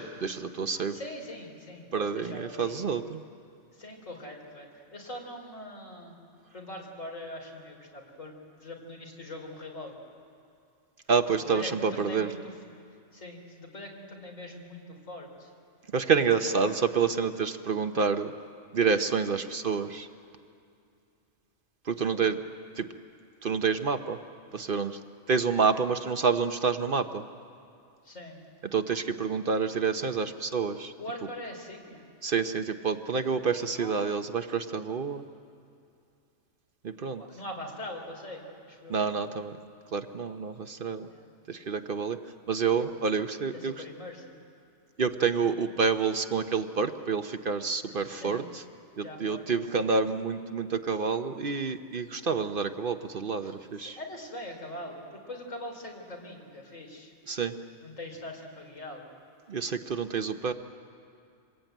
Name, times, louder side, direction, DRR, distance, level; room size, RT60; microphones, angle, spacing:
voice 1, 0.0-1.0 1.9-3.2 11.1-12.3 15.9-18.3 18.7-20.1 21.8-22.4 22.8-22.9 23.4-24.2 24.5-25.0 25.3-27.2 28.7-30.9 32.2-35.3 36.8-37.2 38.9-39.6 39.9-41.1 41.5-42.2 42.5-43.8 45.0-48.6 49.0-54.0 57.3-57.6 59.5-60.5, right 5 dB, 50° right, 8 dB, 0.9 m, -28 dB
voice 2, 0.9-2.9 3.7-6.1 6.5-10.0 11.5-12.5 13.1-15.5 16.5-16.7 28.0-28.4 31.0-32.1 33.8-34.1 37.2-39.0 41.1-41.3 43.5-44.4 47.9-48.5 49.0-49.7 53.4-57.1 57.8-59.1, left 1 dB, 85° left, 1 dB, 3.9 m, -42 dB
26.0 x 21.0 x 9.1 m, 2.5 s
omnidirectional pair, 1.3 m